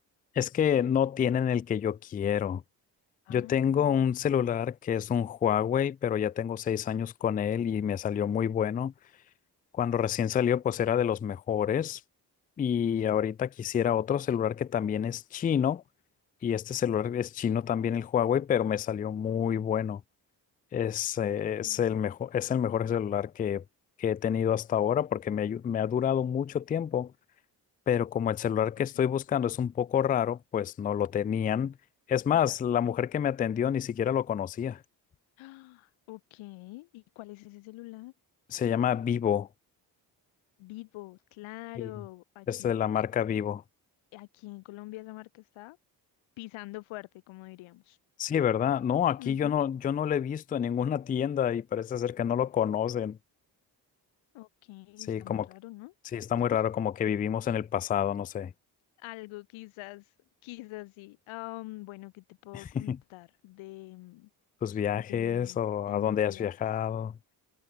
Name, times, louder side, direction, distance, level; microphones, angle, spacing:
voice 1, 0.4-2.6 3.3-8.9 9.7-12.0 12.6-15.8 16.4-20.0 20.7-23.6 24.0-27.1 27.9-31.7 32.1-34.8 38.5-39.5 41.8-41.9 42.5-43.6 48.2-53.2 55.1-55.5 56.1-58.5 62.5-63.0 64.6-67.2, left 9 dB, 20° left, 0.3 m, -28 dB
voice 2, 3.2-4.0 12.9-13.2 21.5-21.8 32.3-32.4 35.4-38.1 40.6-42.7 44.1-45.8 46.4-48.0 49.2-49.6 54.3-55.9 56.5-56.6 59.0-60.1 60.4-64.3 64.9-65.6 65.9-66.5, left 20 dB, 80° left, 1.1 m, -45 dB
supercardioid pair, 50°, 47 cm